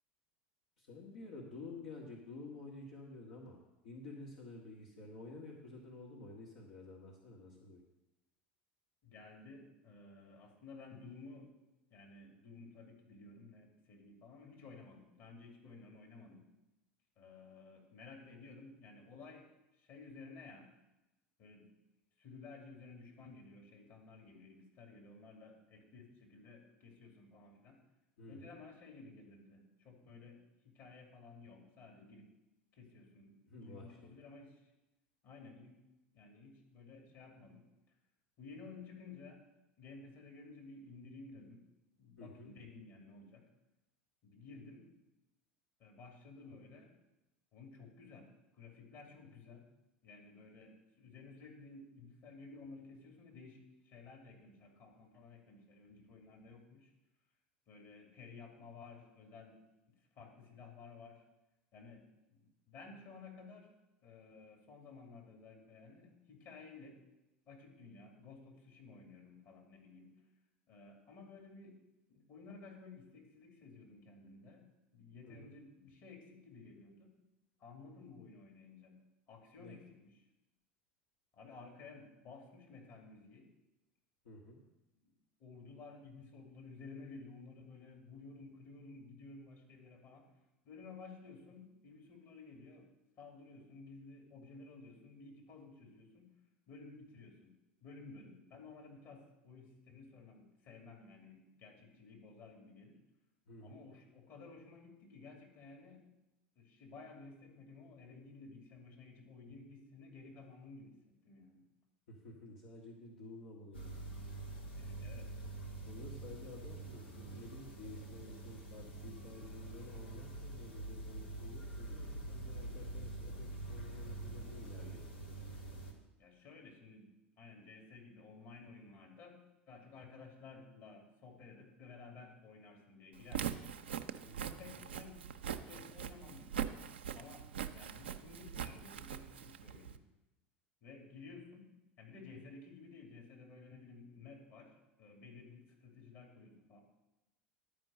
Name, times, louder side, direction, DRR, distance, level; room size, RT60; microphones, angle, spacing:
voice 1, 0.8-3.6 3.8-7.8 28.2-28.6 33.5-34.1 42.2-42.5 75.3-75.6 79.6-79.8 84.2-84.6 103.5-103.8 112.1-114.2 115.8-125.1 134.2-134.6, left 2 dB, 65° left, -3 dB, 1.7 m, -51 dB
voice 2, 9.0-11.5 11.9-16.5 17.2-19.5 19.8-20.7 21.4-21.7 22.2-27.8 28.2-30.4 30.6-32.3 32.7-34.6 35.2-35.8 36.1-37.6 38.4-39.4 39.8-41.6 42.0-43.4 44.2-44.9 45.8-46.9 47.5-49.7 50.0-56.9 57.7-59.6 60.1-61.2 61.7-63.7 64.0-67.0 67.5-70.2 70.7-71.8 72.1-74.7 74.9-77.2 77.6-79.0 79.3-80.2 81.3-83.5 85.0-85.1 85.4-90.3 90.6-92.9 93.2-96.3 96.7-97.5 97.8-103.0 103.6-106.0 106.6-111.7 114.7-115.3 126.2-133.5 134.5-136.7 137.1-137.4 137.7-139.9 140.8-141.7 142.0-146.8, left 4 dB, 45° left, 1 dB, 2.7 m, -54 dB
indoors ambient room tone occasional pipe, 113.7-125.9, right 2 dB, 80° left, 1.7 m, -45 dB
Walk footsteps, 133.2-140.0, right 9 dB, 70° right, 0.6 m, -42 dB
11.0 x 5.2 x 7.7 m, 0.98 s
figure-of-eight pair, 75°, 6 cm